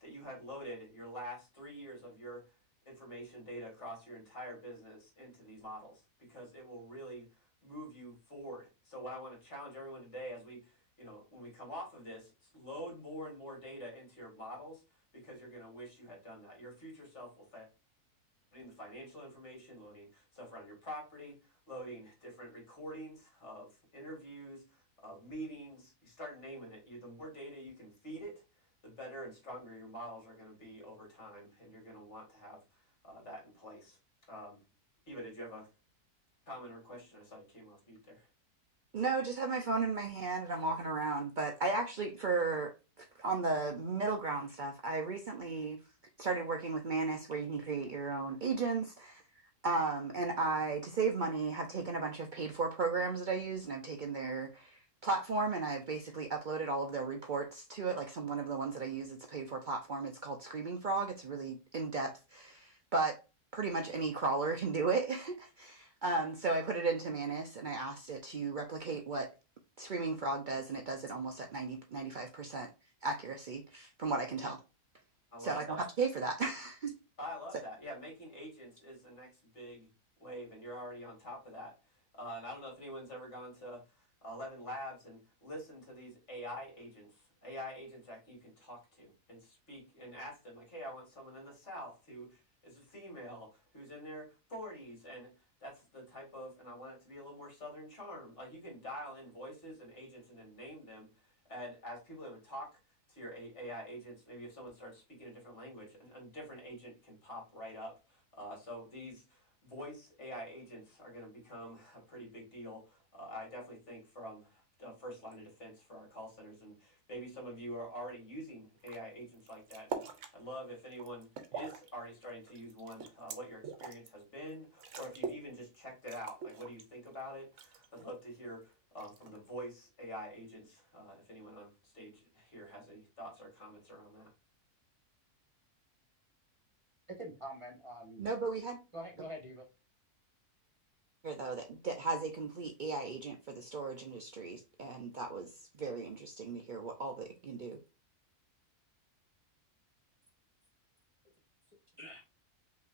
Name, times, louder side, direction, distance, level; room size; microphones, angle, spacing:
voice 1, 0.0-2.4 2.9-7.3 7.6-14.8 15.1-17.7 18.5-28.4 28.8-32.6 33.0-34.0 34.3-34.6 35.1-35.7 36.5-38.3 75.3-75.9 77.2-79.9 80.2-95.3 95.6-101.1 101.5-102.7 103.1-134.3, equal, 45° left, 2.2 m, -47 dB
voice 2, 38.9-45.8 46.2-49.2 49.6-63.2 63.5-69.3 69.8-72.7 73.0-74.6 75.4-76.9 138.2-138.8 141.2-147.8, right 3 dB, 80° right, 0.4 m, -35 dB
sound 1, 118.8-119.0 119.3-120.3 120.8-121.9 122.2-124.1 124.5-124.6 124.8-125.5 125.7-125.8 126.1-127.2 127.6-128.1 129.0-129.5, right 5 dB, 60° right, 1.0 m, -43 dB
voice 3, 137.2-138.3 138.9-139.6 152.0-152.2, equal, 20° right, 1.2 m, -46 dB
5.4 x 3.0 x 2.4 m
omnidirectional pair, 1.7 m